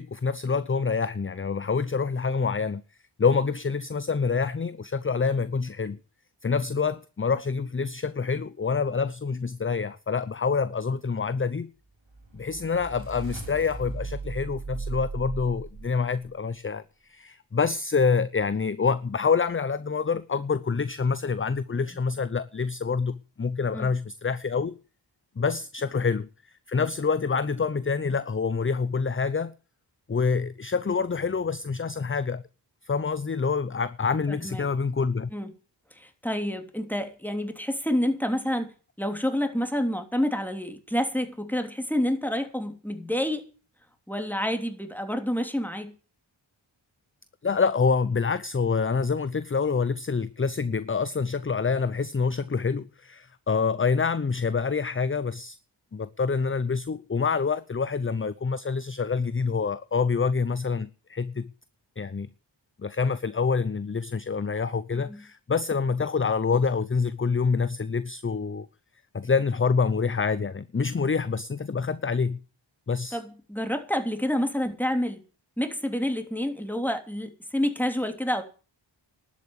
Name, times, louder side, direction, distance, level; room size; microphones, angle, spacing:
voice 1, 0.0-2.8 3.2-6.0 6.4-11.7 12.3-16.8 17.1-24.7 25.4-26.3 26.7-29.5 30.1-32.4 32.8-35.3 47.4-55.6 55.9-61.5 62.0-62.3 62.8-68.7 69.1-72.4 72.9-73.2, left 5 dB, 25° left, 0.6 m, -26 dB
sound 1, 12.1-16.3, right 3 dB, 75° right, 3.7 m, -37 dB
voice 2, 34.3-34.7 35.3-35.5 35.9-43.5 44.1-45.9 64.9-65.2 73.1-75.2 75.6-78.4, equal, 5° left, 3.2 m, -28 dB
12.0 x 8.4 x 9.9 m
cardioid pair, 45°, 46 cm